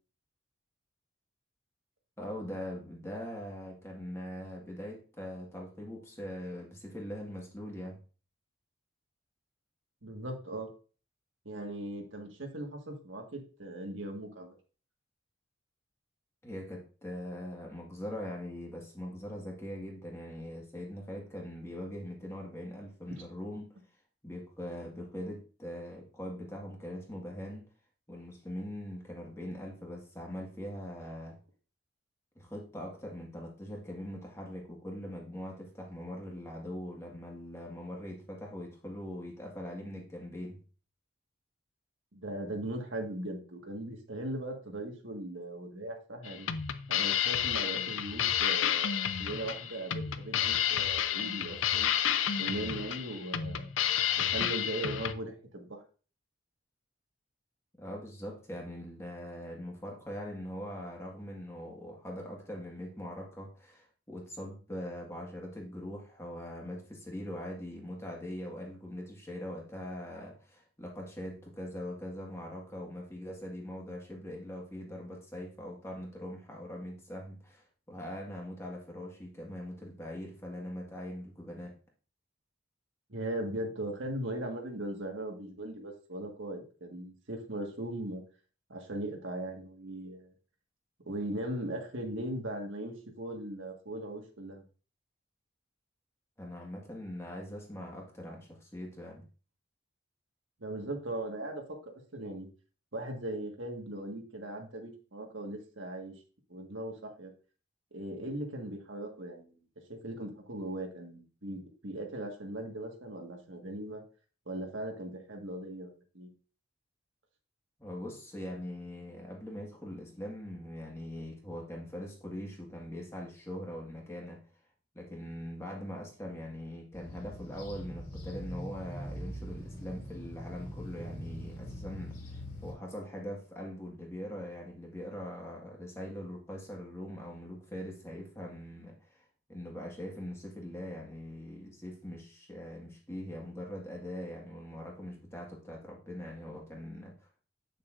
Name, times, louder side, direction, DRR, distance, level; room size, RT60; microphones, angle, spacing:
voice 1, 2.2-8.0 16.4-23.7 24.2-27.7 28.1-31.4 32.3-40.6 57.8-81.7 96.4-99.2 117.8-124.4 124.9-132.2 132.6-139.2 139.5-147.2, equal, 15° left, -1 dB, 1.7 m, -42 dB
voice 2, 10.0-10.7 11.4-14.5 42.1-46.5 46.9-51.9 52.4-53.7 54.2-55.8 83.1-88.2 88.7-90.3 91.0-94.6 100.6-102.5 102.9-106.1 106.5-107.3 107.9-109.6 109.9-114.0 114.5-116.3, right 1 dB, 70° right, 2 dB, 1.6 m, -39 dB
sound 1, 46.2-55.1, left 9 dB, 75° left, 0.5 m, -30 dB
bird ambiance with motorcycle, 126.9-132.7, equal, 40° left, 2.8 m, -42 dB
8.7 x 6.7 x 2.5 m, 0.37 s
head